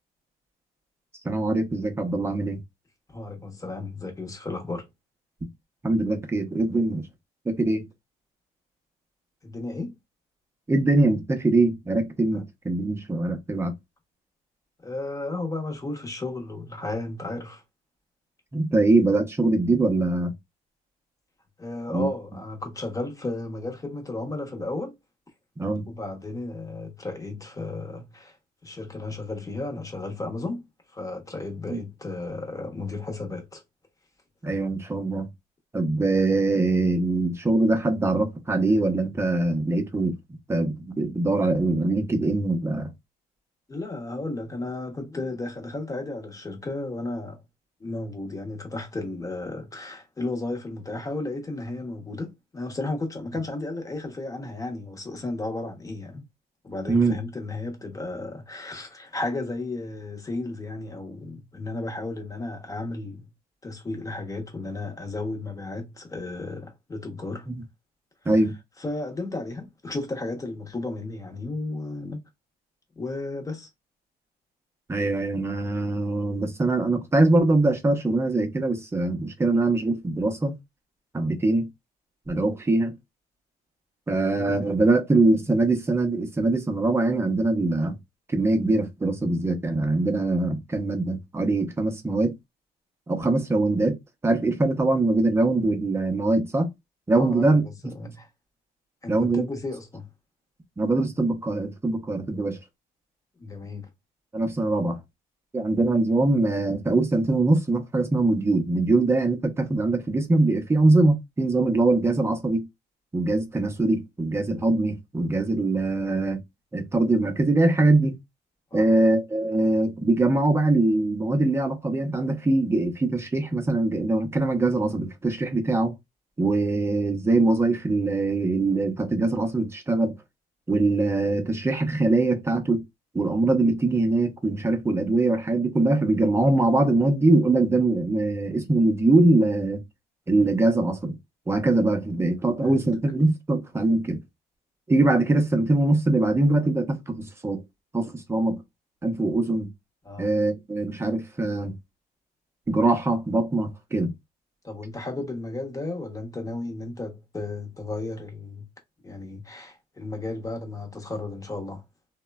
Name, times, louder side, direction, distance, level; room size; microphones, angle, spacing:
voice 1, 1.2-2.6 5.8-7.1 7.5-7.8 10.7-13.7 18.5-20.3 21.9-22.1 25.6-25.8 31.7-31.8 34.4-35.3 35.7-40.2 40.5-42.9 56.9-57.2 67.5-67.6 68.3-68.5 74.9-80.5 81.1-81.7 82.3-82.9 84.1-87.9 88.3-92.3 93.1-94.0 94.2-96.7 97.1-97.6 99.1-99.4 100.8-102.6 104.3-105.0 105.5-112.7 113.1-116.4 116.7-118.1 118.7-125.9 126.4-130.1 130.7-132.8 133.1-139.8 140.3-141.1 141.5-144.2 144.9-147.6 147.9-148.6 149.0-149.7 150.2-151.8 152.7-154.1, right 2 dB, 15° right, 0.6 m, -22 dB
voice 2, 3.1-4.9 9.4-10.0 12.3-12.4 14.8-17.6 21.6-25.0 25.9-28.4 28.6-30.7 30.9-33.6 43.7-47.4 47.8-56.2 56.6-63.3 63.6-67.5 68.8-72.2 73.0-73.7 84.3-84.5 97.2-98.3 99.0-100.1 103.4-103.9 118.7-118.9 142.6-142.9 150.0-150.3 154.6-158.7 159.0-161.8, left 2 dB, 20° left, 0.9 m, -34 dB
3.0 x 2.1 x 2.2 m
cardioid pair, 110°, 17 cm